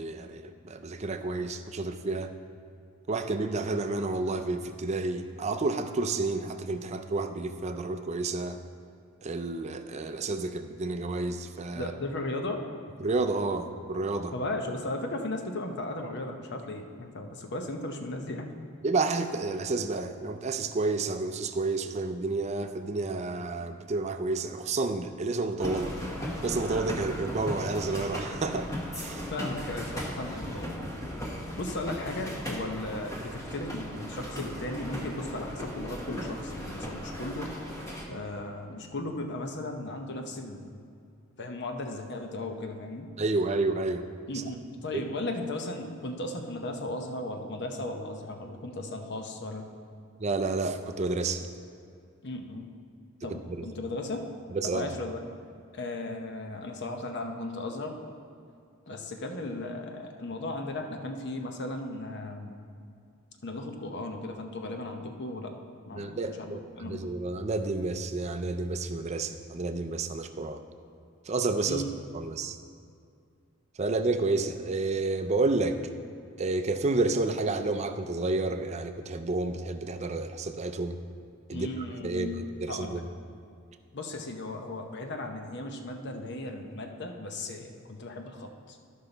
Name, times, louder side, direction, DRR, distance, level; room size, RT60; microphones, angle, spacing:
voice 1, 0.0-2.3 3.1-8.6 9.2-11.9 13.0-14.3 18.8-26.0 26.4-29.3 43.2-44.0 44.3-44.4 50.2-51.4 53.3-53.6 54.5-54.9 66.0-70.6 71.3-71.8 72.1-72.6 73.8-75.8 76.4-81.0 81.5-81.7 82.0-83.1, right 3 dB, 30° right, 8 dB, 0.4 m, -30 dB
voice 2, 11.7-12.6 14.3-18.5 29.3-30.9 31.6-40.8 41.4-43.1 44.3-49.7 52.2-52.7 53.2-54.3 54.6-55.2 55.7-58.0 58.9-62.6 63.4-65.6 65.9-67.1 71.7-71.9 81.5-83.0 83.9-88.8, left 2 dB, 55° left, 4 dB, 0.8 m, -36 dB
sound 1, 25.6-38.0, equal, 15° left, 1.2 m, -37 dB
13.5 x 5.6 x 3.9 m, 2.4 s
head